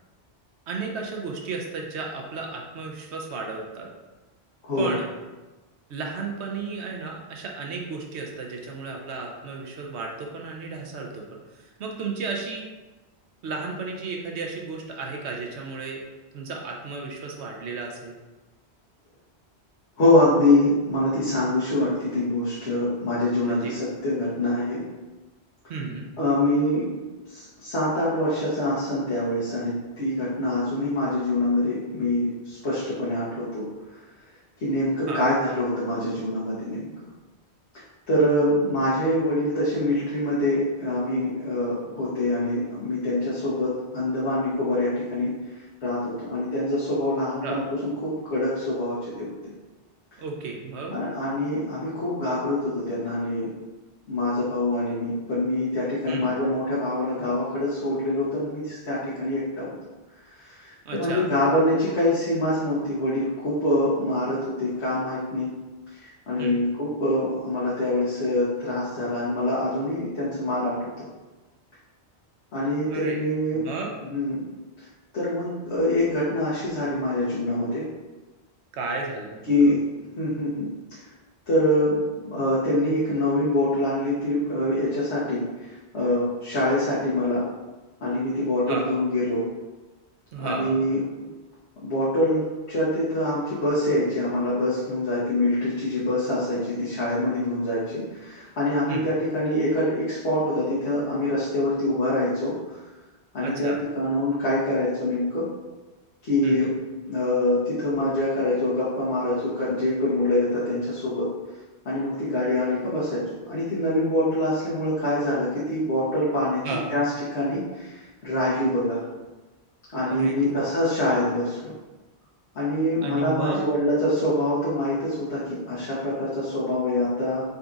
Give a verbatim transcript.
अनेक अशा गोष्टी असतात ज्या आपला आत्मविश्वास वाढवतात. हो. पण लहानपणी आहे ना, अशा अनेक गोष्टी असतात ज्याच्यामुळे आपला आत्मविश्वास वाढतो पण आणि ढासळतो पण. मग तुमची अशी लहानपणीची एखादी अशी गोष्ट आहे का ज्याच्यामुळे तुमचा आत्मविश्वास वाढलेला असेल? हो, अगदी मला ती सांगूशी वाटते ती गोष्ट. माझ्या जीवनातली म्हणजे सत्य घटना आहे. हं, अ, मी सात आठ वर्षाचा असेन त्यावेळेस आणि ती घटना अजूनही माझ्या जीवनामध्ये मी स्पष्टपणे आठवतो, की नेमकं हां, काय झालं होतं माझ्या जीवनामध्ये नेमकं. तर अ, माझे वडील तसे मिलिटरीमध्ये आम्ही अ, होते आणि मी त्यांच्यासोबत अंदमान निकोबार या ठिकाणी राहत होतो आणि त्यांचा स्वभाव हां. लहानपणापासून खूप कडक स्वभावाचे ते होते. ओके. अ, मग? आणि आम्ही खूप घाबरत होतो त्यांना आणि माझा भाऊ आणि मी. पण मी त्या ठिकाणी हं. माझ्या मोठ्या भावाला गावाकडेच सोडलेलं होतं आणि मीच त्या ठिकाणी एकटा होतो. तर अच्छा. म्हणजे घाबरण्याची काही सीमाच नव्हती. वडील खूप अ, मारत होते, का माहीत नाही हं. आणि खूप अ, मला त्यावेळेस अ, त्रास झाला आणि मला अजूनही त्यांचा मार आठवतो. आणि अरे! त्यांनी मग? हं. तर मग अ, एक घटना अशी झाली माझ्या जीवनामध्ये, काय झालं की नेमकं? हं, हं, हं. तर अ, त्यांनी एक नवीन बॉटल आणली होती अ, याच्यासाठी अ, शाळेसाठी मला आणि मी ती बॉटल हां, घेऊन गेलो हां. आणि बॉटलच्या तिथं आमची बस यायची. आम्हाला बस घेऊन जायची. मिलिटरीची जी बस असायची ती शाळेमध्ये घेऊन जायची आणि आम्ही हं. त्या ठिकाणी एका एक स्पॉट होता तिथं आम्ही रस्त्यावरती उभा राहायचो आणि त्या अच्छा. ठिकाणाहून काय करायचो नेमकं, की हं. अ, तिथं मजा करायचो, गप्पा मारायचो, का जे पण मुलं येतात त्यांच्यासोबत आणि मग ती गाडी आली का बसायचो आणि ती नवीन बॉटल असल्यामुळं काय झालं, की ती बॉटल पाण्याची हां. त्याच ठिकाणी राहिली बघा आणि अरे मी देवा! तसाच शाळेत बसलो आणि आणि मला मग? माझ्या वडिलांचा स्वभाव तर माहीतच होता, की अशा प्रकारचा स्वभाव आहे. आता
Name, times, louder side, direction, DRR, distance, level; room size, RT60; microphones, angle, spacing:
voice 1, 0.7-3.9 4.8-5.0 5.9-11.2 11.5-12.6 13.4-16.0 16.3-18.1 23.4-23.7 25.7-26.1 35.1-35.2 47.4-47.6 50.2-51.0 56.1-56.3 60.8-61.3 66.4-66.6 72.9-73.2 73.5-73.9 78.7-79.7 88.7-88.9 90.3-90.8 98.9-99.0 103.4-103.8 106.4-106.7 116.6-116.9 120.1-120.7 123.0-123.6, right 4 dB, 80° right, 1 dB, 1.0 m, -33 dB
voice 2, 20.0-24.8 26.2-27.0 27.3-33.6 34.6-36.9 38.1-45.3 45.8-47.6 48.0-49.3 50.9-53.5 54.1-59.7 60.4-65.5 66.0-71.1 72.5-73.6 74.1-74.4 75.1-77.8 79.5-79.8 80.2-80.7 81.5-82.0 82.2-85.4 85.9-87.4 88.0-89.4 90.4-91.0 91.8-102.5 103.3-105.5 106.2-106.7 107.1-111.3 111.8-116.6 116.9-119.0 119.9-121.7 122.5-127.4, left 1 dB, 90° left, -9 dB, 1.3 m, -25 dB
4.0 x 2.3 x 3.8 m, 1.2 s
omnidirectional pair, 1.1 m